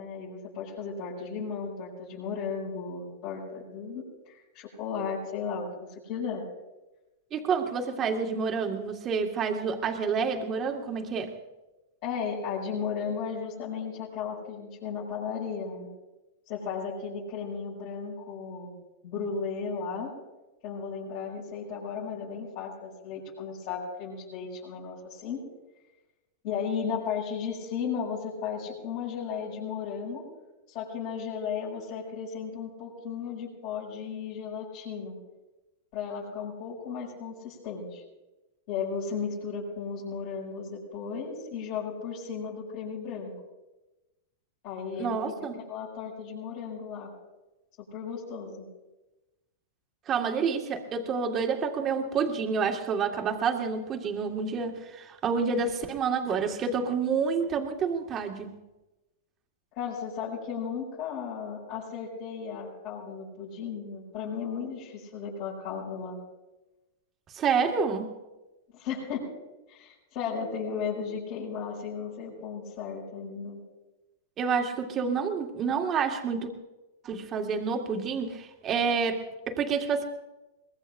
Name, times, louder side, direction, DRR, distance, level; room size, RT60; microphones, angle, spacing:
voice 1, 0.0-5.6 5.9-6.4 12.0-15.9 16.5-18.7 19.0-20.1 20.6-25.4 26.4-30.2 30.7-35.2 35.9-38.0 38.7-43.3 44.6-47.1 47.9-48.7 59.7-66.2 68.7-69.2 69.7-73.6, left 6 dB, 50° left, -8 dB, 7.6 m, -35 dB
voice 2, 7.3-11.3 45.0-45.6 50.1-58.5 67.3-68.1 74.4-76.5 77.0-80.0, right 5 dB, 30° right, 3 dB, 1.9 m, -28 dB
23.5 x 21.0 x 2.7 m, 1.1 s
hypercardioid pair, 135°, 0 cm